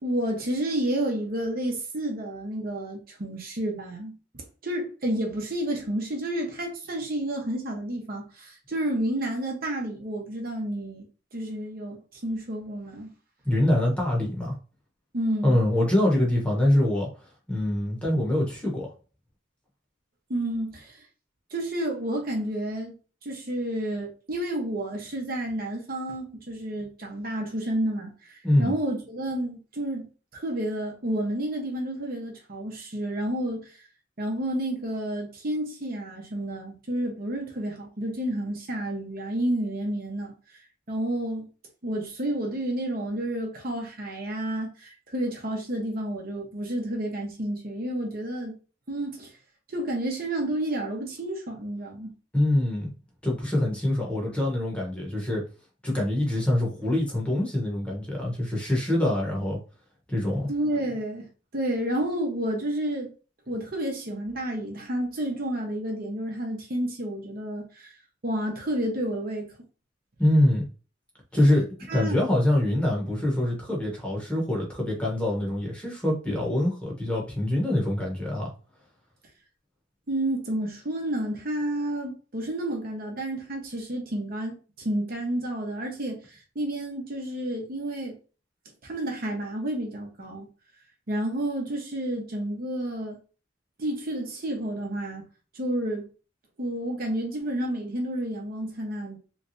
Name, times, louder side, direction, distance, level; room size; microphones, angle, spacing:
voice 1, 0.0-11.1 11.3-13.1 15.1-15.6 20.3-21.0 21.5-22.9 23.2-33.8 34.2-40.6 40.9-41.5 41.8-48.6 48.9-49.3 49.7-52.1 60.5-63.1 63.5-67.9 68.2-69.5 71.9-72.2 80.1-88.2 88.8-90.5 91.1-93.2 93.8-95.2 95.5-96.1 96.6-99.2, right 1 dB, 50° right, 0.9 m, -30 dB
voice 2, 13.4-14.5 15.4-17.1 17.5-18.9 28.4-28.7 52.3-52.9 53.2-55.4 55.8-59.6 60.1-60.5 70.2-70.6 71.3-78.5, left 1 dB, 5° left, 1.1 m, -24 dB
3.3 x 3.1 x 2.6 m
head